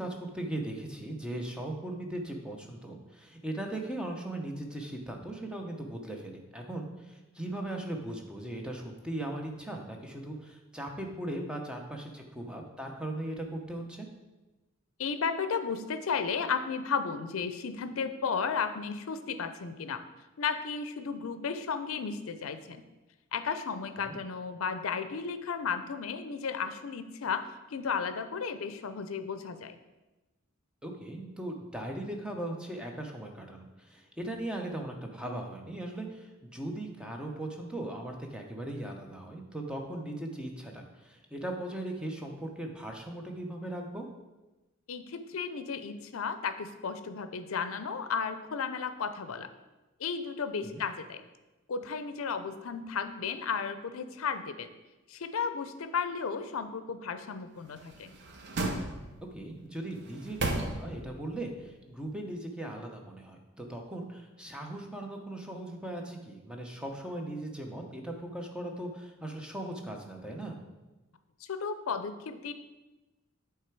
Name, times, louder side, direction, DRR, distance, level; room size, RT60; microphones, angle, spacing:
voice 1, 0.0-14.1 24.0-24.2 30.8-44.1 50.6-50.8 59.3-70.6, right 1 dB, 5° right, 2 dB, 0.7 m, -38 dB
voice 2, 15.0-20.0 20.4-22.8 23.3-29.8 44.9-49.5 50.0-51.2 51.7-54.7 55.1-58.1 71.4-72.5, left 5 dB, 75° left, 10 dB, 0.5 m, -34 dB
Slamming a slide door, 57.7-59.4 59.9-61.2 61.6-61.7, right 2 dB, 55° right, 0.7 m, -35 dB
8.1 x 3.4 x 4.6 m, 1.1 s
head